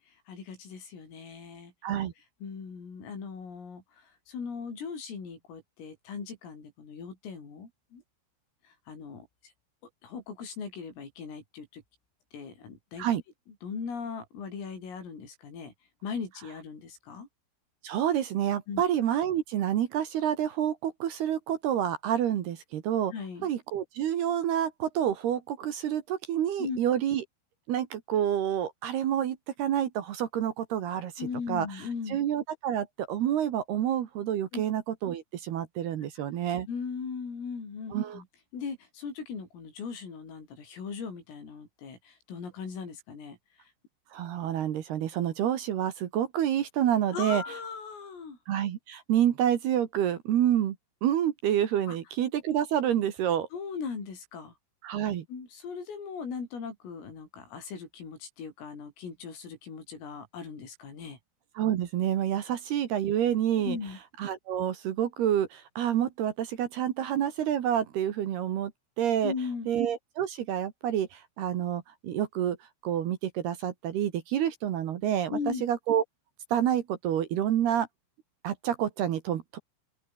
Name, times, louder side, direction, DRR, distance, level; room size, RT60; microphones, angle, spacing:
voice 1, 0.3-1.7 2.4-8.0 8.6-9.5 10.0-11.8 12.3-13.1 13.6-15.7 16.0-17.3 18.7-18.8 23.1-23.5 26.6-26.8 31.2-32.2 34.5-34.6 36.7-38.3 38.5-43.4 47.1-48.4 51.9-52.0 53.5-54.5 55.3-61.2 63.6-64.0 69.2-69.7 75.3-75.6, left 5 dB, 80° left, 9.6 m, -38 dB
voice 2, 1.8-2.1 13.0-13.2 17.8-23.1 23.4-27.2 27.7-31.7 32.1-36.7 37.9-38.2 44.1-47.4 48.5-50.8 51.0-53.5 54.8-55.2 61.6-63.8 64.2-68.7 69.0-69.3 69.7-72.6 72.8-76.0 76.5-77.9 78.4-79.6, right 10 dB, 65° right, 3.2 m, -28 dB
open air
omnidirectional pair, 5.9 m